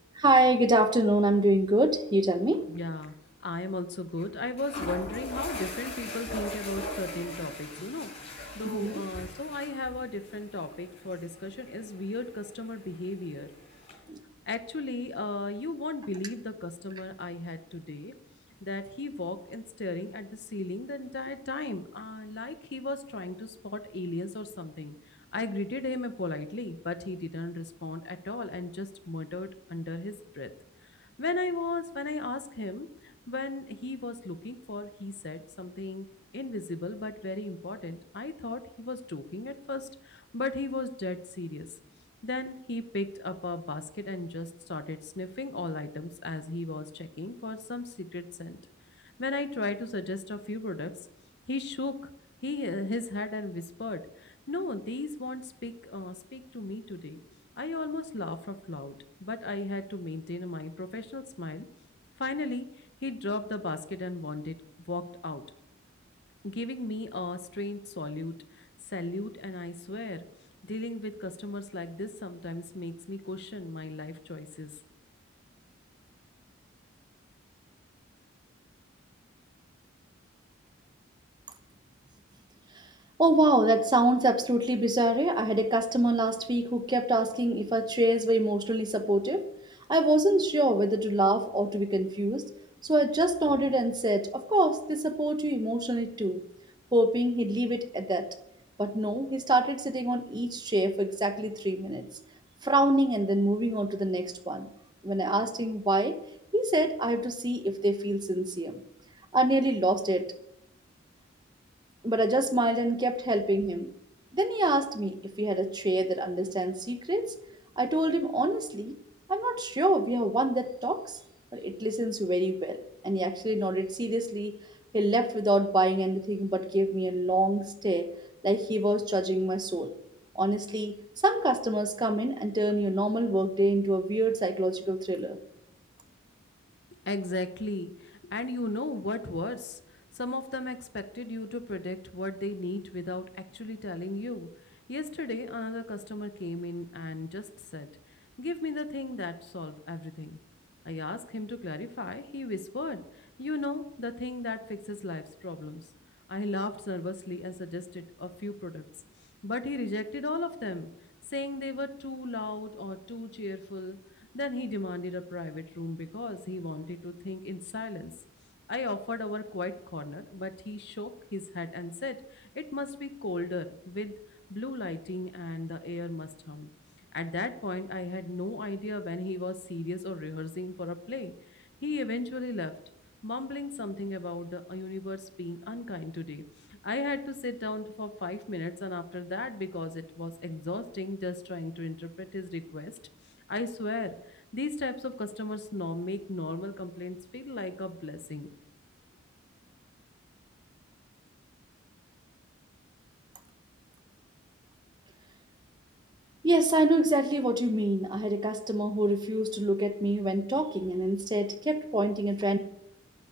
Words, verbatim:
Hi, good afternoon. I'm doing good. You tell me. Yeah, I am also good. I was wondering how different people think about certain topics, you know. Though, uh, so I have a different topic for discussion is weird customer behavior. Actually, uh, you won't believe the customer I had today that he walked in staring at the ceiling the entire time, uh, like he was trying to spot aliens or something. I greeted him politely, but he didn't respond at all and just muttered under his breath. When I was when I asked him when he was looking for, he said something invisible but very important. I thought he was joking at first, but he was dead serious. Then he picked up a basket and just started sniffing all items as he was checking for some secret scent. When I tried to suggest a few products, he shook he, his head and whispered, "No, these won't speak, uh, speak to me today." I almost laughed out loud, but I had to maintain my professional smile. Finally, he dropped the basket and wanted, walked out, giving me a strange salute salute and I swear dealing with customers like this sometimes makes me question my life choices. Oh wow, that sounds absolutely bizarre. I had a customer last week who kept asking if our chairs were emotionally supportive. I wasn't sure whether to laugh or to be confused, so I just nodded and said, "Of course, they support you emotionally too," hoping he'd leave it at that. But no, he started sitting on each chair for exactly three minutes, frowning and then moving on to the next one. When I asked him why, he said, "I have to see if they feel sincere." I nearly lost it, but I just smiled and kept helping him. Then he asked me if we had a chair that understands secrets. I told him honestly, I'm not sure we have one that talks, but it listens very well. And he actually nodded seriously. He left without buying anything but gave me a long stare like he was judging my soul. Honestly, some customers come in and turn your normal workday into a weird psychological thriller. Exactly. And you know what worse? Some of them expected you to predict what they need without actually telling you. Yesterday, another customer came in and just said, "Give me the thing that solves everything." I asked him to clarify. He whispered, "You know, the thing that fixes life's problems." I laughed nervously and suggested a few products, but he rejected all of them, saying they were too loud or too cheerful. Then he demanded a private room because he wanted to think in silence. I offered our quiet corner, but he shook his head and said it must be colder with blue lighting and the air must hum. At that point, I had no idea when he was serious or rehearsing for a play. He eventually left, mumbling something about the universe being unkind today. I had to sit down for five minutes, and after that, because it was exhausting just trying to interpret his request, I swear these types of customers norm make normal complaints feel like a blessing. Yes, I know exactly what you mean. I had a customer who refused to look at me when talking and instead kept pointing at random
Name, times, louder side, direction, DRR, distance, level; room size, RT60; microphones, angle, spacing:
voice 1, 0.2-2.6 8.6-8.9 14.1-14.2 82.7-82.9 83.2-89.4 89.9-92.5 92.8-96.4 96.9-98.3 98.8-102.1 102.6-104.7 105.0-106.2 106.5-108.8 109.3-110.3 112.0-113.9 114.3-117.3 117.8-119.0 119.3-121.2 121.5-122.8 123.0-124.6 124.9-128.1 128.4-129.9 130.3-135.4 206.4-212.6, right 1 dB, 20° right, 9 dB, 1.0 m, -26 dB
sound 1, 2.5-2.8 3.0-3.1 4.2-4.3 4.6-13.9, left 1 dB, 30° left, 4.8 m, -41 dB
voice 2, 2.7-3.1 3.4-13.5 14.5-18.1 18.6-24.9 25.3-30.5 31.2-36.1 36.3-41.7 42.2-48.6 49.2-50.9 51.5-52.0 52.4-57.2 57.6-58.9 59.2-61.7 62.2-62.6 63.0-64.6 64.9-65.4 66.4-70.2 70.7-74.7 137.1-139.8 140.2-143.2 143.5-144.5 144.9-147.4 147.7-147.9 148.4-150.4 150.8-153.0 153.4-155.8 156.3-158.8 159.4-160.9 161.3-164.0 164.3-168.1 168.7-174.1 174.5-176.7 177.1-182.7 183.2-186.4 186.8-192.9 193.5-194.1 194.5-198.5, left 2 dB, 55° left, 12 dB, 0.9 m, -35 dB
11.5 x 7.1 x 9.7 m, 0.78 s
head